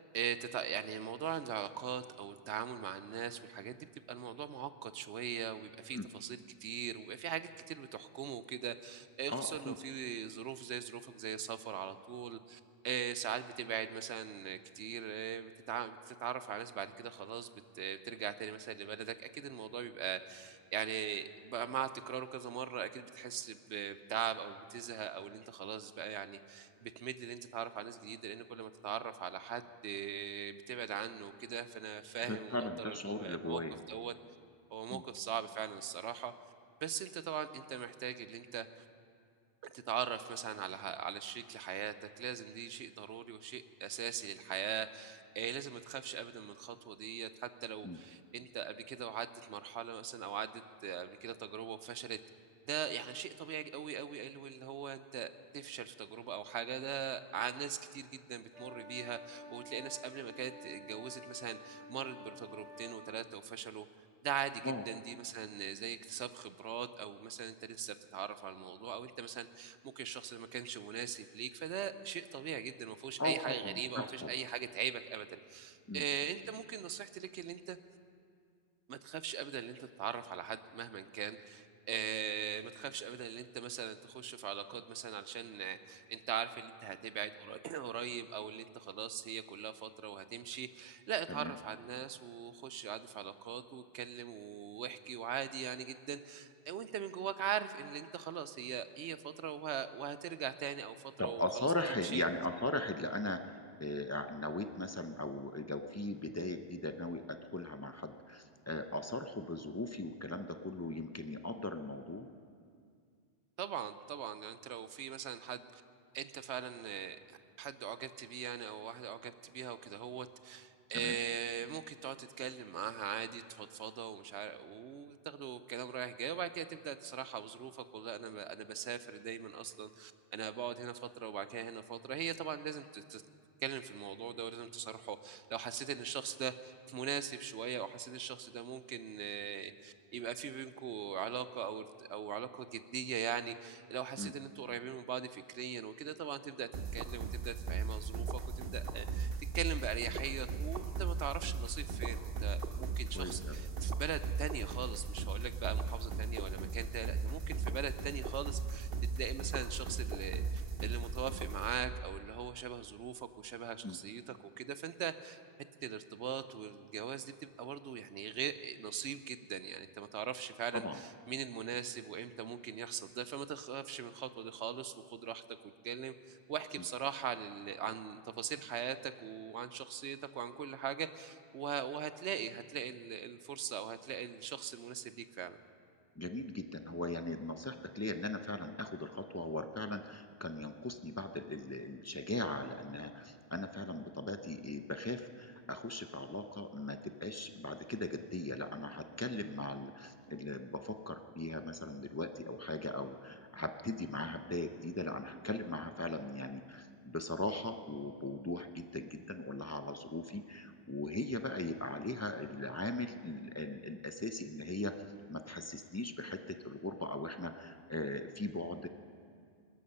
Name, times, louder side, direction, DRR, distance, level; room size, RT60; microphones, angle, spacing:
voice 1, 0.1-33.6 33.9-34.1 34.7-36.3 36.8-38.9 39.6-52.2 52.7-63.9 64.2-77.8 78.9-101.7 102.0-102.2 113.6-115.8 116.1-133.2 133.6-165.4 165.8-185.6, right 9 dB, 90° right, 13 dB, 0.9 m, -41 dB
voice 2, 9.3-9.7 32.3-33.8 34.9-35.0 47.8-48.0 64.6-64.8 73.2-74.3 75.9-76.1 91.3-91.5 101.2-112.3 120.9-121.2 144.2-144.3 153.1-153.6 163.8-164.0 170.7-171.0 186.2-214.9 215.3-216.4 216.6-218.9, left 2 dB, 25° left, 8 dB, 0.3 m, -39 dB
sound 1, 58.5-63.0, left 2 dB, 35° right, 3.5 m, -51 dB
sound 2, 146.7-162.2, right 5 dB, 60° right, 0.9 m, -37 dB
20.5 x 13.0 x 5.5 m, 2.2 s
omnidirectional pair, 1.1 m